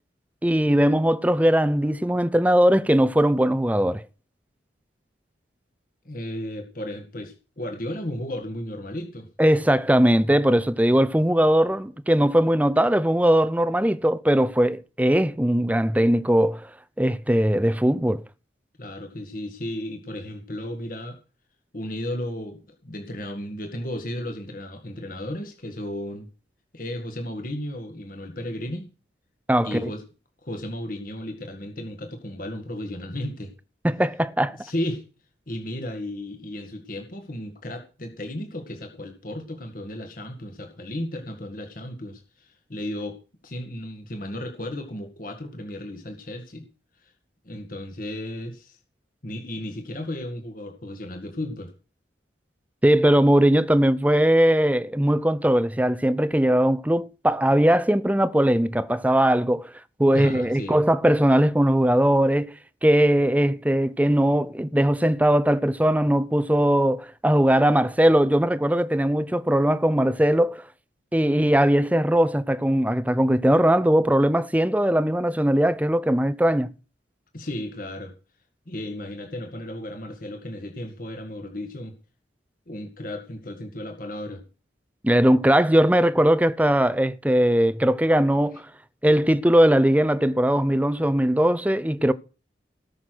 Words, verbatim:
Y vemos otros grandísimos entrenadores que no fueron buenos jugadores. Eh, por ejemplo, pues Guardiola fue un jugador muy normalito. Exactamente, por eso te digo, él fue un jugador que no fue muy notable, fue un jugador normalito, pero fue, es un gran técnico este, de fútbol. Claro que sí, sí. Por ejemplo, mira, un ídolo de entrenador. Yo tengo dos ídolos entrenado- entrenadores que son eh, José Mourinho y Manuel Pellegrini. Ah, ok. Y Jos- José Mourinho literalmente nunca tocó un balón profesionalmente. Sí, y mira, y, y en su tiempo fue un crack de técnico que sacó al Porto campeón de la Champions, sacó al Inter campeón de la Champions, le dio, si, si mal no recuerdo, como cuatro Premier League al Chelsea. Entonces, ni, y ni siquiera fue un jugador profesional de fútbol. Sí, pero Mourinho también fue muy controversial. Siempre que llegaba a un club, pa- había siempre una polémica, pasaba algo, pues Ah, eh, sí, cosas personales con los jugadores, que, este, que no dejó sentado a tal persona, no puso a jugar a Marcelo. Yo me recuerdo que tenía muchos problemas con Marcelo y, y había ese roce hasta con, hasta con Cristiano Ronaldo, hubo problemas siendo de la misma nacionalidad, que es lo que más extraña. sí, claro. Y imagínate no poner a jugar a Marcelo, que en ese tiempo era, mejor dicho, un crack en todo el sentido de la palabra. Era un crack. Yo me recuerdo que hasta, este, creo que ganó el título de la liga en la temporada dos dos mil once dos mil doce y creo,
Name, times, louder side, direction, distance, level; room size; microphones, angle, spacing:
voice 1, 0.4-4.0 9.4-16.7 17.0-18.2 29.5-29.9 33.8-34.6 52.8-59.7 60.0-62.5 62.8-70.6 71.1-76.7 85.0-88.7 89.0-92.1, right 1 dB, 10° right, 0.6 m, -20 dB
voice 2, 6.1-9.3 18.8-21.2 21.7-26.3 26.7-28.9 29.6-30.0 30.4-33.5 34.5-35.1 35.5-43.2 43.4-46.7 47.0-47.1 47.5-48.8 49.2-51.7 60.1-60.8 77.3-78.1 78.7-81.9 82.7-84.4, left 1 dB, 50° left, 2.0 m, -34 dB
18.5 x 6.6 x 6.1 m
head